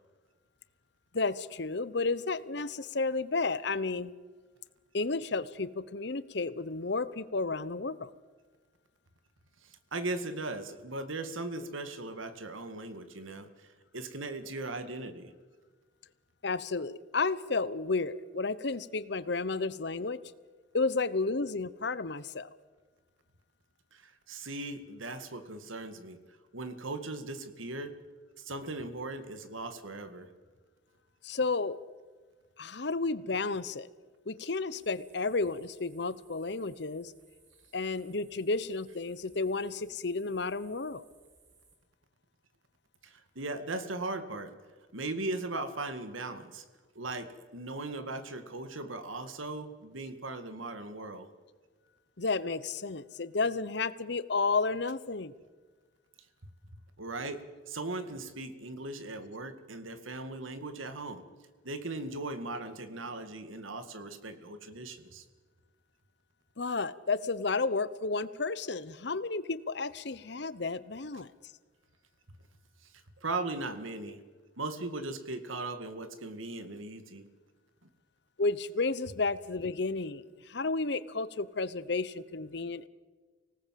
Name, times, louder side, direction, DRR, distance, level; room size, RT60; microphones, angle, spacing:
voice 1, 1.1-4.1 4.9-8.1 16.4-20.2 20.7-22.5 31.2-31.8 32.6-33.9 34.3-37.1 37.7-41.0 52.2-55.3 66.6-71.3 78.4-82.9, left 3 dB, 60° left, 16 dB, 0.8 m, -32 dB
voice 2, 9.6-15.3 23.9-26.2 26.5-27.9 28.4-30.3 43.0-44.5 44.9-46.7 47.0-51.3 57.0-61.2 61.6-65.2 72.8-72.9 73.2-74.2 74.6-77.3, right 2 dB, 90° right, 10 dB, 2.0 m, -38 dB
sound 1, 34.8-41.8, right 4 dB, 40° right, 4.1 m, -64 dB
25.5 x 18.5 x 7.6 m, 1.4 s
head